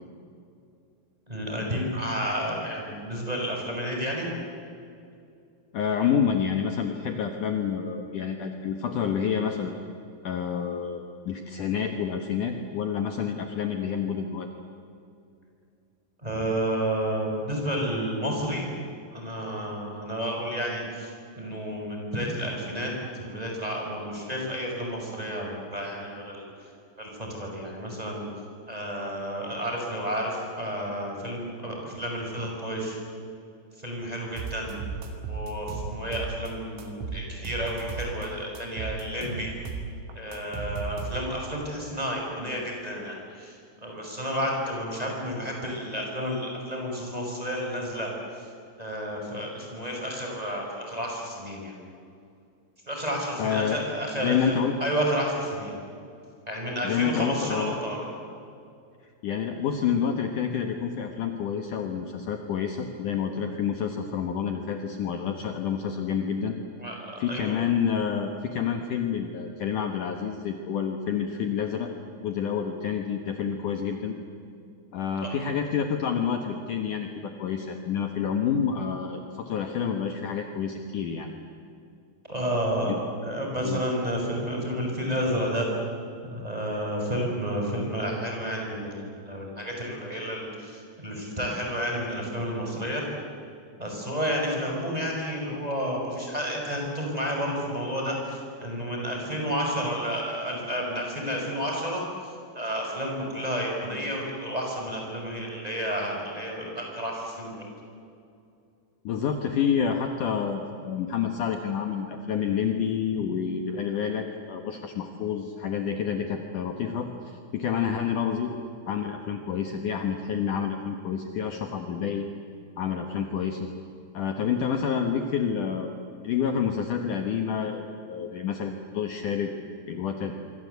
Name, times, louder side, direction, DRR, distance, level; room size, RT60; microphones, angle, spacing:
voice 1, 1.3-4.3 16.2-18.7 19.1-22.9 23.2-26.4 27.0-28.2 28.7-33.0 33.8-34.7 35.3-39.5 40.1-48.5 48.8-51.7 52.9-54.5 54.8-55.8 56.5-58.1 66.8-67.6 82.3-83.0 83.2-85.7 86.2-93.0 93.8-107.7 113.1-113.2, equal, 5° right, 0 dB, 5.5 m, -31 dB
voice 2, 5.7-9.8 10.2-14.5 53.4-53.8 54.2-54.8 56.8-57.8 59.2-66.6 67.2-71.9 72.2-74.1 74.9-81.3 82.9-83.0 83.6-83.8 109.0-118.5 118.9-122.3 122.8-123.7 124.1-125.9 126.2-127.8 128.1-129.5 129.9-130.3, left 7 dB, 75° left, 4 dB, 1.9 m, -28 dB
sound 1, 34.4-36.5 36.8-38.3 38.6-41.5, right 5 dB, 90° right, 5.1 m, -35 dB
26.0 x 25.0 x 8.3 m, 2.5 s
omnidirectional pair, 5.7 m